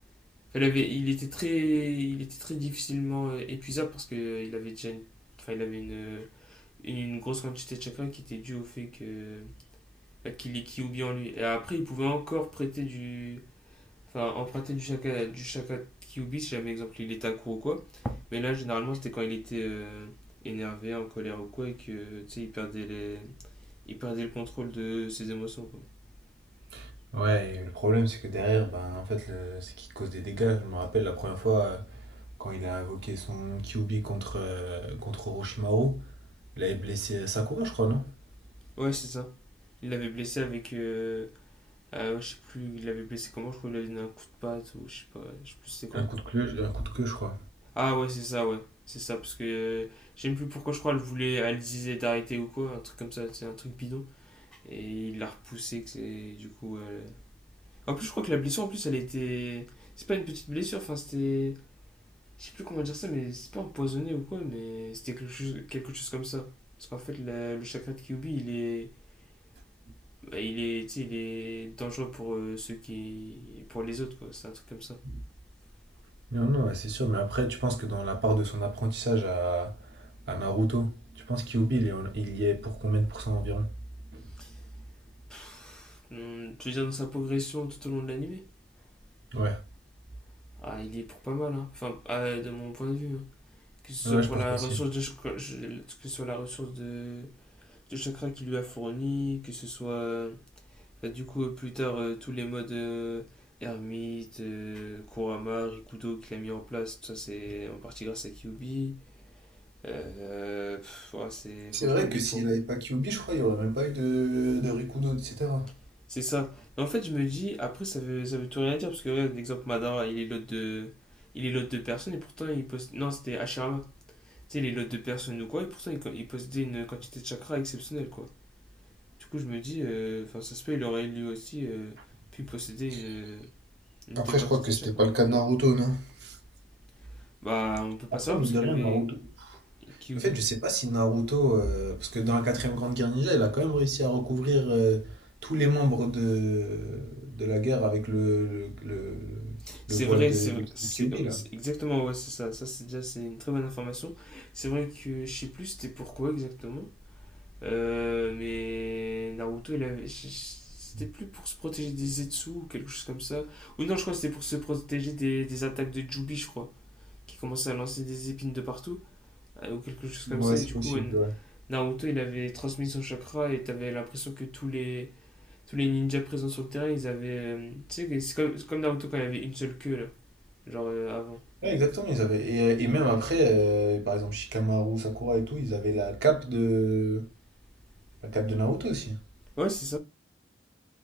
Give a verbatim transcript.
Elle avait, il était très, il était très difficilement euh, épuisable parce que euh, il avait déjà une, enfin, il avait une, euh, une grosse quantité de chakra qui était due au fait que bah, qu'il est Kyuubi en lui. Et après, il pouvait encore prêter du, enfin, emprunter du chakra, du chakra Kyuubi si jamais, exemple, il était accro ou quoi. Mais là, généralement, c'était quand il était euh, énervé, en colère ou quoi, et que, tu sais, il perdait les, il perdait le contrôle de ses émotions, quoi. Ouais, et le problème c'est que derrière, ben, en fait, le- c'est qu'il cause des dégâts. Je me rappelle la première fois euh, quand il a invoqué son Kyuubi contre, euh, contre Orochimaru, il avait blessé Sakura, je crois, non? Ouais, c'est ça. Il l'avait blessé avec, euh, euh, je sais plus, il l'avait blessé comment, je crois qu'il lui avait donné un coup de patte, ou je sais pas, je sais plus c'est Un quoi. coup de queue, un coup de queue, je crois. Ah ouais, c'est ça, ouais. C'est ça, parce que euh, je sais même plus pourquoi je crois elle voulait, elle disait d'arrêter ou quoi, un truc comme ça, c'est un truc bidon. Et il l'a repoussé, que c'est du coup. elle- En plus, je crois que la blessure, en plus, elle était. C'est pas une petite blessure, enfin, c'était. Je sais plus comment dire ça, mais c'est pas empoisonné ou quoi, mais c'était quelque chose, quelque chose comme ça. Parce qu'en fait, la- le chakra de Kyuubi, il est. bah, il est, tu sais, il est dangereux pour euh, ceux qui. Pour les autres, quoi. C'est un truc comme ça. Non, non, ouais, c'est sûr, mais après, tu penses que dans la part de son apprentissage à, à Naruto, tu penses qu'Kyuubi, il, est- il y est pour combien de pourcents environ? Hum, tu veux dire dans sa progression tout au long de l'anime. Ouais, Ah, il y est pour pas mal, hein. Enfin, ah, de mon point de vue, hein. Que ce soit ouais, je pour pense la aussi. ressource de, chakra- je- que ce soit la ressource de, de chakra qu'il lui a fourni, que ce soit, bah, du coup, euh, plus tard, euh, tous les modes euh, ermite, euh, Kurama, Rikudo qu'il a mis en place, tout ça, c'est en partie grâce à Kyuubi. Euh, pff, ouais, c'est, C'est franchement, vrai il que est s'il pour. n'avait pas Kyuubi, je crois, il n'y aurait même pas eu de, de Rikudo, et cetera. C'est ça. En fait, je me dis, après, ça veut, ça veut tout rien dire, parce que, regarde, l'exemple Madara, il est l'autre de, il est l'autre de personne, et pourtant, il possède. Non, c'était Hashirama. Tu sais, il est l'autre de personne ou quoi, et pourtant, il, il possédait une quantité de chakra exceptionnelle, quoi. Du coup, je me dis, euh, enfin, ça se peut, il aurait lui aussi euh, pu posséder une, une telle Après, je crois que quantité de c'était pas chakra. le cas de Naruto, non? Bah, on peut pas Après, savoir, mine parce de qu'il rien, avait Naruto. En fait, Kyuubi. je sais pas si Naruto, euh, parce que dans la quatrième grande guerre ninja, il a quand même réussi à recouvrir euh, tous les membres de, de la guerre avec le, le, le, le C'est voile vrai, de, c'est de c'est- Kyuubi, là. c'est- exactement, ouais, c'est ça. Ça, c'est déjà, c'est une très bonne information. C'est vrai que je sais plus c'était pourquoi exactement. Euh, mais Naruto, il avait. je- je- C'était plus pour se protéger des Zetsu ou quelque chose comme ça. Ou non, je crois que c'était pour se protéger des, des attaques de Jubi, je crois. Qui commençait à lancer des épines de partout. euh, Ou quelque chose comme ça. Ouais, Et c'est du coup, possible, ouais. Naruto, il avait transmis son chakra et t'avais l'impression que tous les, tous les ninjas présents sur le terrain, ils avaient. euh, Tu sais, c'est comme, c'est comme Naruto quand il avait une seule queue, là. Genre euh, avant. Ouais, exactement, ils avaient. Et, euh, et même après, euh, par exemple, Shikamaru, Sakura et tout, ils avaient la cape de, la cape de Naruto aussi. Ouais, c'est ça.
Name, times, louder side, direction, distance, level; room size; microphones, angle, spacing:
voice 1, 0.5-5.0 5.4-9.5 10.2-13.4 14.1-20.1 20.4-23.4 23.9-25.9 38.8-39.3 39.8-41.3 41.9-46.1 47.8-54.1 54.6-57.1 57.9-59.7 60.1-61.6 62.4-66.5 66.9-68.9 70.2-75.0 84.4-84.5 85.3-88.4 90.6-93.3 93.8-97.3 97.9-100.4 101.0-103.3 103.6-109.0 109.8-112.4 116.1-120.9 121.3-123.9 124.5-128.3 129.3-132.0 132.3-133.5 134.1-134.5 134.8-134.9 137.4-139.1 139.9-140.4 149.6-156.9 157.6-166.7 167.3-169.0 169.6-171.2 171.7-175.1 175.7-180.1 180.7-181.4 189.6-190.0, equal, 5° left, 0.3 m, -34 dB
voice 2, 26.7-32.0 32.4-36.1 36.6-38.1 45.9-47.4 75.0-75.2 76.3-83.7 84.1-84.2 89.3-89.6 94.0-94.8 111.7-115.7 132.9-133.0 134.2-136.4 138.2-139.6 140.1-149.6 149.9-150.5 150.9-151.4 160.9-161.0 170.3-171.3 181.6-187.3 188.2-189.2, right 1 dB, 60° right, 0.6 m, -28 dB
3.3 x 2.3 x 3.1 m
head